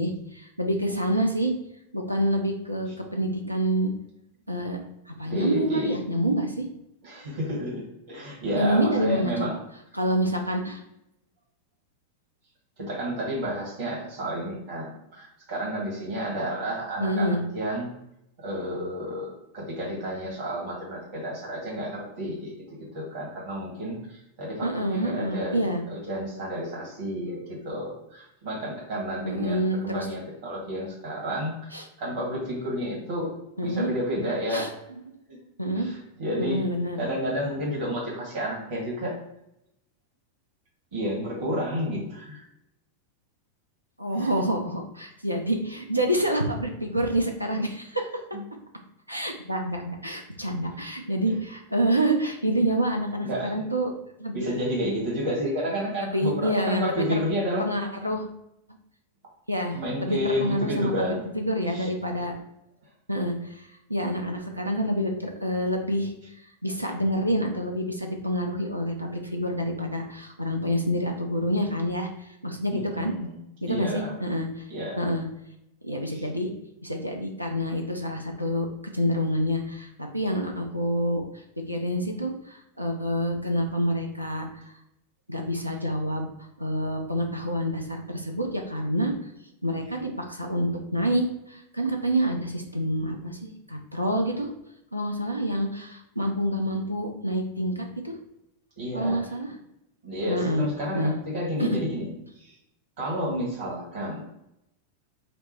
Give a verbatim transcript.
Lebih ke sana sih, bukan lebih ke ke pendidikan, eee, apa, nyambung kali ya? Nyambung nggak sih? Ya, Nyambungnya dari maksudnya mana memang coba? Kalau misalkan kita kan tadi bahasnya soal ini kan. Sekarang kondisinya adalah anak-anak Mhm. yang, eee, ketika ditanya soal matematika dasar aja nggak ngerti, kayak gitu-gitu kan. Karena mungkin tadi faktornya Heeh nggak ada heeh, iya. ujian standarisasi, kayak gitu. Cuma kan karena dengan Mmm, terus? perkembangan teknologi yang sekarang, kan public figure-nya itu bisa Mhm. beda-beda ya. Mhm, Jadi mhm, bener. kadang-kadang mungkin juga motivasi anaknya juga ya berkurang gitu. Oh, jadi jadi salah public figure nih sekarang nih. Enggak enggak enggak, bercanda. Jadi, eee, intinya mah anak-anak Nggak, sekarang tuh lebih bisa jadi kayak gitu juga sih. Karena kan kan lebih beberapa iya kan bener public bener, figure-nya adalah terpengaruh ya, main lebih game terpengaruh gitu-gitu sama public kan. figure ya daripada heeh, ya anak-anak sekarang kan lebih ter eee, lebih bisa dengerin atau lebih bisa dipengaruhi oleh public figure daripada orang tuanya sendiri atau gurunya kan ya, maksudnya gitu kan? Mhm, Gitu nggak sih? iya, Heeh iya. heeh. Ya bisa jadi bisa jadi karena itu salah satu kecenderungannya. Tapi yang aku pikirin sih tuh, eee, kenapa mereka nggak bisa jawab, eee, pengetahuan dasar tersebut, ya karena mereka dipaksa untuk naik. Kan katanya ada sistem apa sih, katrol gitu, kalau nggak salah yang mampu nggak mampu naik tingkat gitu, kalau Iya. nggak salah. Iya, Nah sistem sekarang nah kan ketika gini, jadi gini, kalau misalkan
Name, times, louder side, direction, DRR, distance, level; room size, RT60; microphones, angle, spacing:
voice 1, 0.0-1.5 1.9-3.9 4.5-4.8 5.1-6.7 8.5-9.6 9.9-10.8 17.0-17.4 24.6-25.8 29.2-30.1 31.7-31.9 33.6-33.9 34.5-35.0 35.6-35.9 36.4-37.0 44.0-48.1 49.1-53.9 54.2-54.4 56.0-57.2 57.6-58.3 59.5-62.3 63.1-66.1 66.6-73.1 73.6-74.7 75.0-75.3 75.8-76.5 76.8-78.7 78.9-84.6 85.3-86.3 86.6-89.1 89.6-94.5 94.9-98.1 98.9-99.5 100.3-100.6 100.9-101.2 101.6-101.8, equal, 90° right, 3 dB, 0.6 m, -27 dB
voice 2, 5.2-6.0 7.0-9.5 12.8-17.9 18.4-31.5 32.0-33.3 33.6-34.7 35.3-35.4 35.8-36.6 37.0-39.1 40.9-42.4 44.2-44.3 48.3-48.4 53.2-53.6 54.3-57.7 59.7-61.2 61.7-61.9 72.7-73.4 73.7-74.1 74.7-75.1 76.1-76.2 98.8-99.3 100.0-102.1 102.4-102.6 103.0-104.3, equal, 60° right, -4 dB, 1.6 m, -31 dB
5.1 x 2.1 x 4.4 m, 0.83 s
figure-of-eight pair, 90°, 0 cm